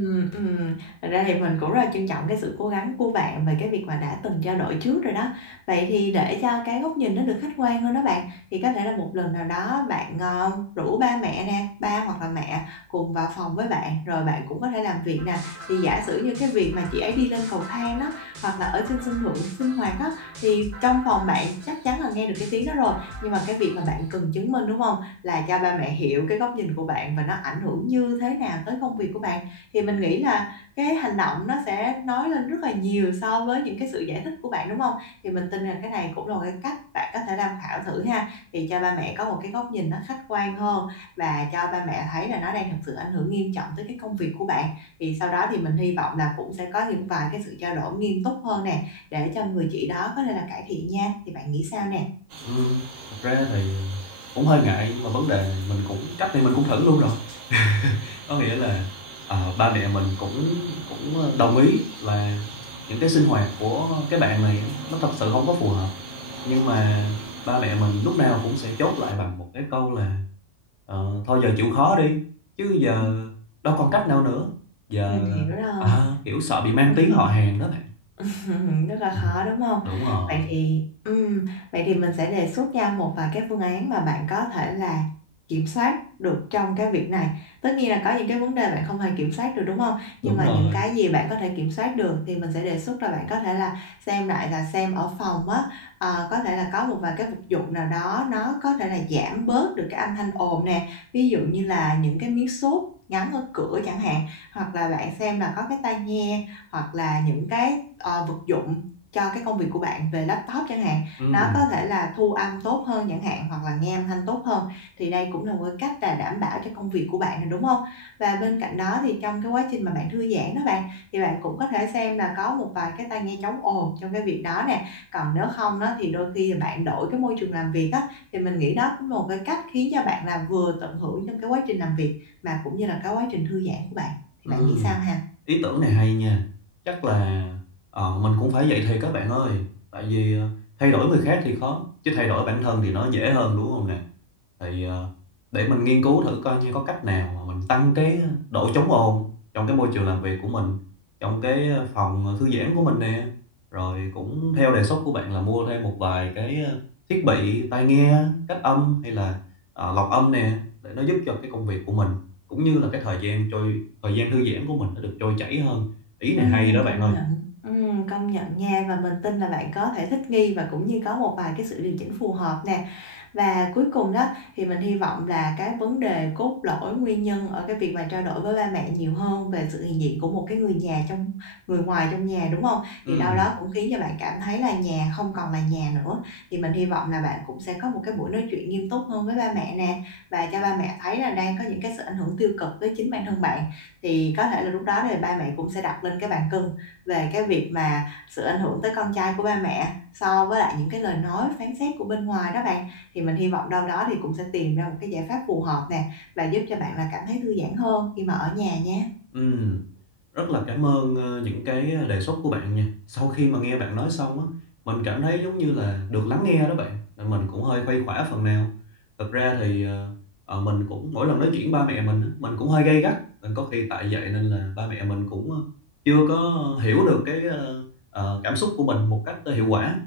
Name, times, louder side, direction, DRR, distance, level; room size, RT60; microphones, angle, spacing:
voice 1, 0.0-52.0 73.0-73.1 75.1-76.0 76.8-77.3 78.2-85.1 85.5-108.8 109.1-132.1 132.4-134.1 134.4-135.2 166.4-199.9 200.2-209.1, left 2 dB, 65° left, 2 dB, 0.9 m, -25 dB
sound 1, 15.2-24.2, equal, 50° right, 0.7 m, -38 dB
frogs rain and spirits spatial, 52.3-69.1, right 3 dB, 85° right, 1.0 m, -39 dB
voice 2, 52.4-52.9 53.2-54.0 54.4-58.9 59.3-62.5 62.9-65.9 66.4-67.2 67.5-70.2 70.9-72.2 72.6-73.3 73.6-74.5 74.9-75.5 75.8-77.8 79.2-79.3 79.8-80.4 90.2-90.8 111.2-111.6 134.5-134.9 135.5-136.4 136.9-137.6 138.0-139.6 139.9-140.5 140.8-144.0 144.6-145.1 145.5-149.3 149.5-150.8 151.2-153.3 153.7-156.8 157.1-159.3 159.8-162.2 162.5-165.9 166.2-167.1 183.1-183.4 209.3-209.8 210.3-214.5 214.9-218.7 219.2-220.1 220.5-225.6 226.1-227.8 228.1-230.0, left 1 dB, 90° left, 3 dB, 1.0 m, -22 dB
2.4 x 2.2 x 3.3 m, 0.40 s
omnidirectional pair, 1.3 m